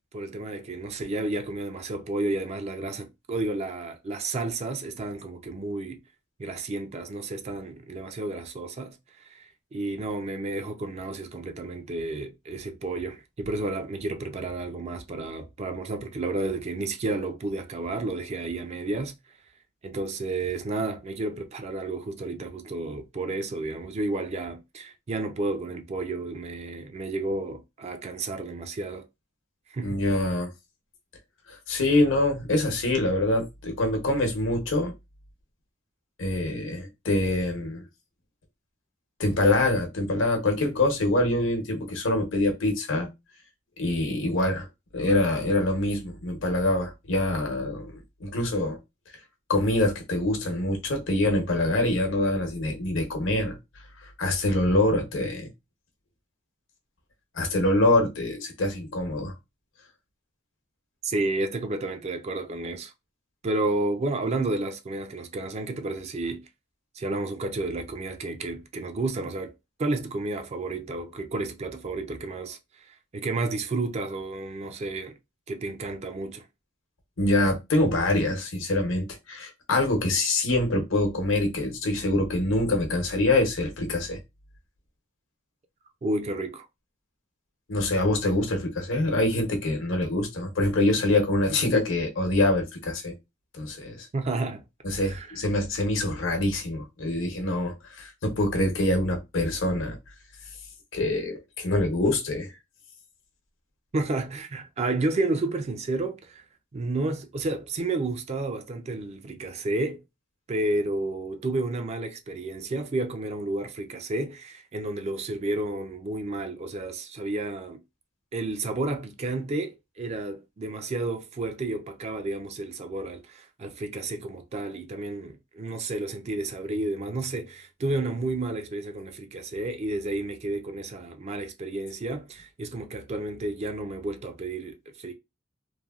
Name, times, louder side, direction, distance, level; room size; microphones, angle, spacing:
voice 1, 0.1-6.0 6.4-19.1 19.8-29.1 29.7-30.0 61.0-62.9 63.4-66.4 67.0-69.5 69.8-75.2 75.5-76.5 86.0-86.7 94.1-94.6 94.9-95.3 103.9-106.4 106.7-110.0 110.5-117.8 118.3-135.1, right 2 dB, 35° right, 0.4 m, -31 dB
voice 2, 29.8-30.5 31.5-34.9 36.2-37.8 39.2-43.1 43.8-44.7 44.9-48.8 49.5-53.6 54.0-55.5 57.3-59.3 77.2-84.2 87.7-93.1 93.5-94.1 94.8-100.0 100.9-102.5, left 2 dB, 80° left, 0.9 m, -25 dB
3.1 x 2.1 x 2.3 m
head